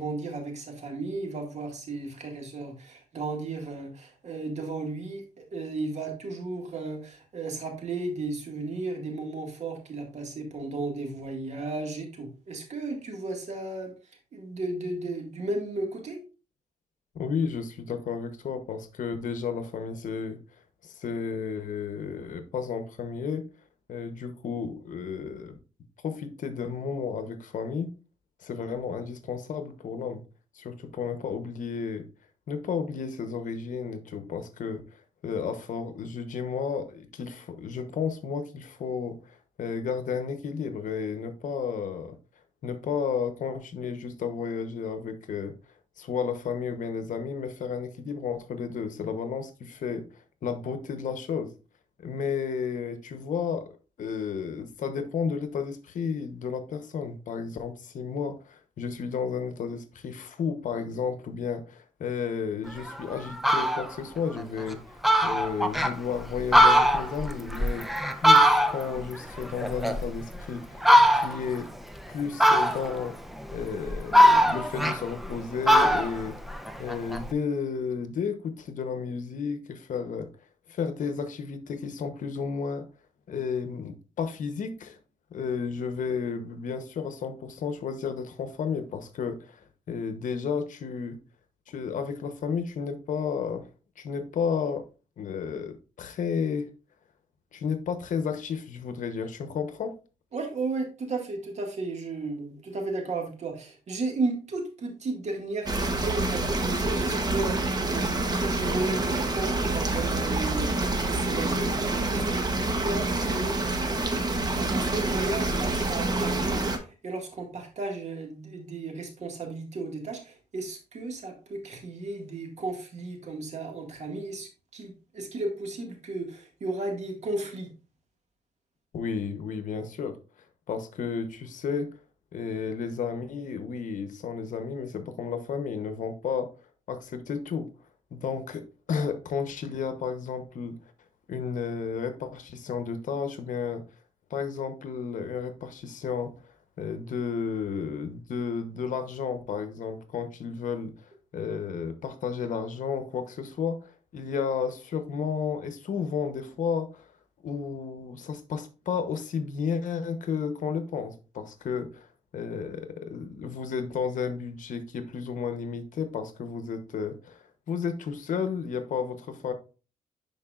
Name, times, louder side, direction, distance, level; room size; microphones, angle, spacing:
voice 1, 0.0-13.9 14.3-16.2 100.3-113.6 114.5-127.7, right 3 dB, 60° right, 2.0 m, -34 dB
voice 2, 17.1-20.4 20.8-23.5 23.9-25.5 26.0-27.9 28.4-30.2 30.6-32.1 32.5-42.2 42.6-45.5 46.0-50.0 50.4-51.5 52.0-53.7 54.0-67.9 68.2-71.7 72.1-73.2 73.5-76.4 76.8-80.3 80.7-82.9 83.3-85.0 85.3-91.2 91.7-93.6 94.0-94.8 95.2-96.7 97.5-99.9 128.9-130.2 130.7-131.9 132.3-136.5 136.9-137.7 138.1-140.8 141.3-143.8 144.3-146.3 146.8-157.1 157.4-169.5, left 6 dB, 75° left, 1.0 m, -32 dB
Fowl, 62.8-62.9 63.3-63.9 64.4-64.5 64.7-64.8 65.0-65.9 66.4-69.0 69.3-70.4 70.8-71.5 72.4-73.0 73.6-75.4 75.7-77.2, equal, ahead, 0.6 m, -21 dB
sound 1, 105.7-116.8, right 2 dB, 30° right, 1.1 m, -27 dB
10.5 x 4.6 x 2.5 m
cardioid pair, 110°, 13 cm